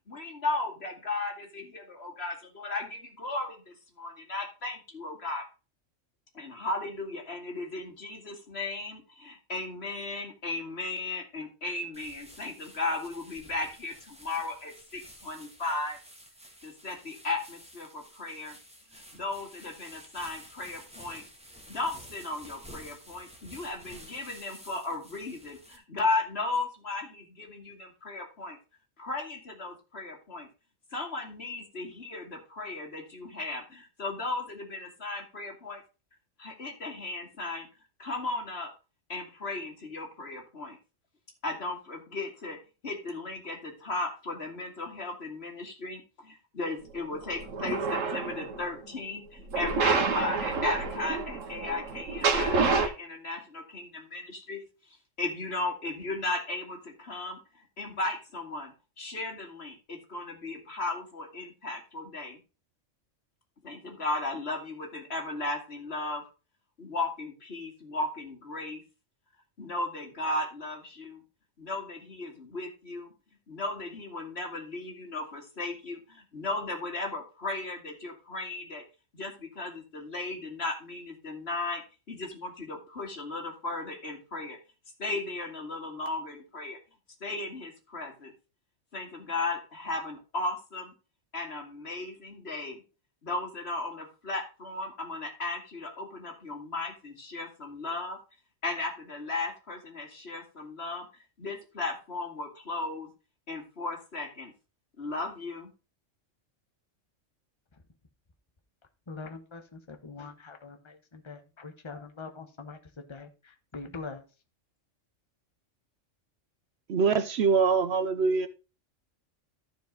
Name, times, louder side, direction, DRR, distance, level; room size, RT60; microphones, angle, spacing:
voice 1, 0.1-5.5 6.3-16.0 16.6-18.6 19.1-21.2 21.7-28.6 29.0-30.5 30.9-35.8 36.4-37.7 38.0-38.7 39.1-40.8 41.4-42.6 42.8-49.2 49.5-54.6 55.2-57.4 57.8-58.7 59.0-62.4 63.6-66.2 66.8-68.8 69.6-71.2 71.6-73.1 73.5-78.8 79.1-81.8 82.1-84.6 85.0-86.8 87.2-88.3 88.9-90.9 91.3-92.8 93.2-98.2 98.6-101.1 101.4-103.1 103.5-104.5 105.0-105.7, left 2 dB, 55° left, 2 dB, 2.5 m, -35 dB
sound 1, 11.9-25.8, equal, 5° right, 2.1 m, -51 dB
sound 2, 47.2-48.6 49.5-52.9, right 4 dB, 90° right, 1.6 m, -28 dB
voice 2, 109.1-114.2, left 4 dB, 25° left, 6 dB, 1.2 m, -43 dB
voice 3, 116.9-118.5, right 5 dB, 60° right, 12 dB, 0.8 m, -24 dB
13.5 x 4.9 x 3.8 m, 0.31 s
omnidirectional pair, 1.3 m